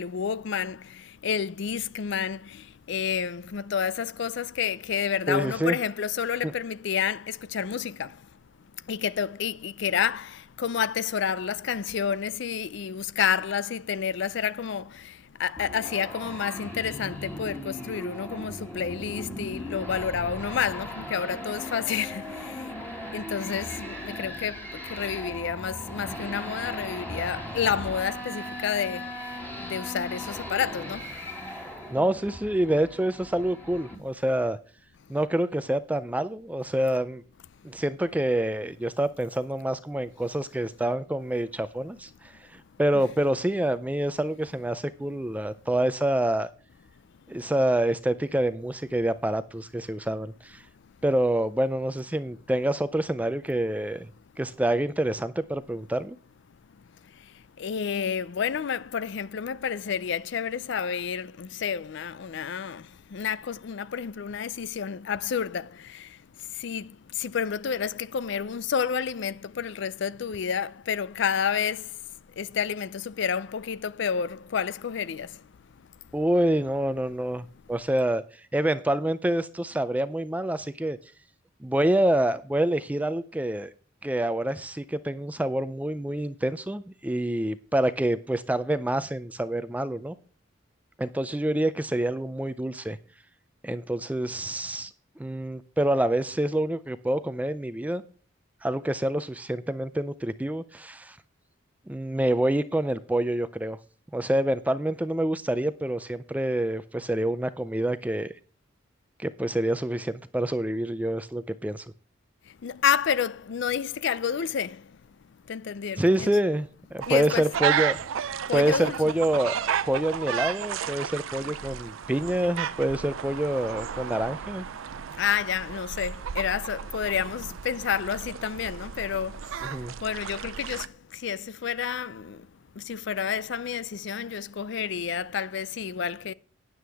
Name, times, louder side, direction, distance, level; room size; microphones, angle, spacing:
voice 1, 0.0-8.4 8.8-22.8 23.1-31.4 50.8-50.9 56.8-72.1 72.4-75.5 112.5-115.0 115.5-116.3 117.1-117.5 118.5-119.0 125.1-136.3, left 7 dB, 60° left, 0.4 m, -30 dB
voice 2, 5.3-5.8 6.4-6.5 31.9-34.6 35.1-37.2 37.6-46.5 47.3-50.6 51.0-54.1 54.4-56.2 76.1-78.2 78.5-81.0 81.6-83.7 84.0-90.1 91.0-93.0 93.6-94.9 95.2-98.0 98.6-101.2 101.9-103.8 104.1-108.3 109.2-111.9 116.0-118.0 118.5-124.7 129.6-129.9, right 1 dB, 10° right, 0.4 m, -27 dB
sound 1, 15.6-33.9, left 1 dB, 10° left, 2.1 m, -38 dB
sound 2, 117.0-130.9, right 8 dB, 85° right, 0.5 m, -33 dB
12.5 x 9.4 x 3.5 m
head